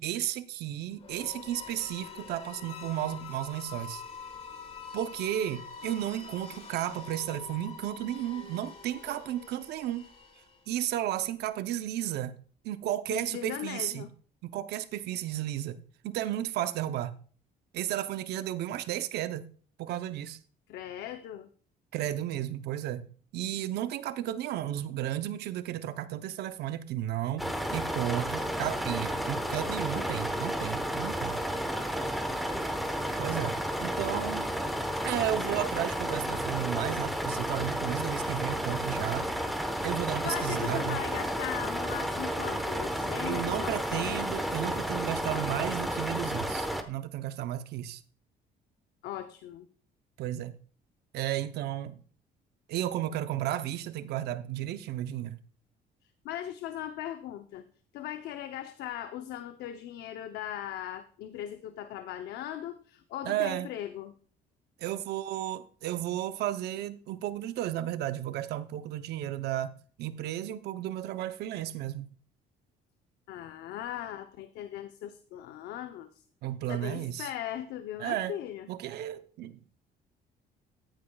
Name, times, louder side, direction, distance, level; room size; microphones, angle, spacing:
voice 1, 0.0-4.0 4.9-10.1 10.7-12.4 12.6-14.1 14.4-15.8 16.0-17.2 17.7-19.5 19.8-20.4 21.9-23.0 23.3-31.4 33.2-34.5 35.0-39.3 39.8-41.0 43.2-48.0 50.2-50.5 51.1-52.0 52.7-55.4 63.2-63.7 64.8-69.7 70.0-72.1 76.4-77.3 78.0-78.4 78.7-79.8, right 12 dB, 75° right, 0.7 m, -33 dB
Metal Chaos wet, 0.9-10.9, left 6 dB, 40° left, 2.2 m, -46 dB
voice 2, 13.1-14.1 20.7-21.5 40.2-44.4 49.0-49.7 56.2-57.6 57.9-64.1 73.3-76.1 76.7-78.7, left 11 dB, 80° left, 0.7 m, -39 dB
sound 1, 27.4-46.8, equal, ahead, 1.1 m, -32 dB
14.0 x 9.0 x 2.3 m
cardioid pair, 110°, 17 cm